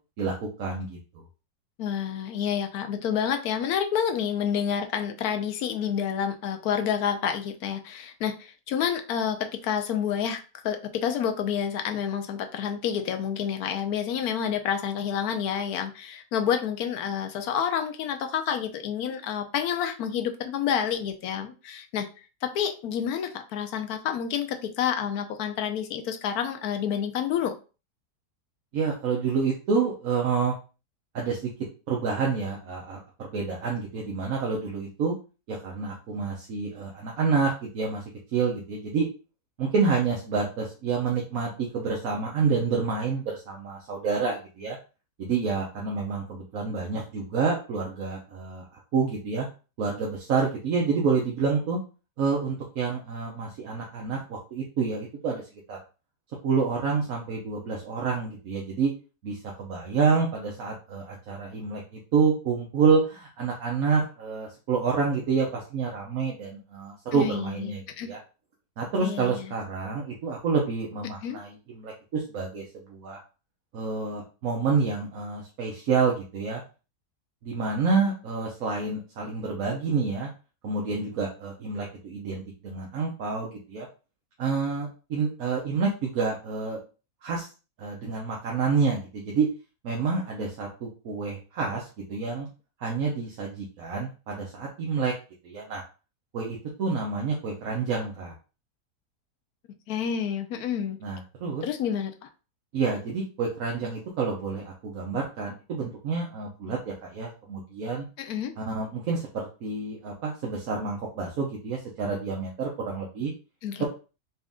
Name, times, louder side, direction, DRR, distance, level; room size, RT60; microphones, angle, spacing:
voice 1, 0.6-1.2 28.7-30.5 31.1-31.5 31.9-33.0 33.3-35.1 35.5-38.0 38.3-39.1 39.6-44.8 45.2-48.6 48.9-49.5 49.8-51.8 52.2-55.4 55.7-55.8 56.4-58.9 59.2-68.2 68.8-72.6 72.9-73.2 73.7-76.6 77.4-80.3 80.6-83.9 84.4-86.8 87.2-87.5 87.8-89.5 89.8-91.8 92.1-92.5 92.8-95.1 95.4-95.8 96.3-98.3 101.0-101.6 102.7-108.0 108.6-113.3 113.8-113.9, right 5 dB, 60° right, -2 dB, 1.2 m, -28 dB
voice 2, 1.8-22.1 22.4-27.5 67.1-67.7 68.0-68.1 69.0-69.5 71.2-71.4 99.9-101.0 101.6-102.1 108.2-108.5 113.6-113.8, left 8 dB, 70° left, 6 dB, 1.1 m, -29 dB
4.2 x 2.5 x 3.5 m, 0.33 s
omnidirectional pair, 1.7 m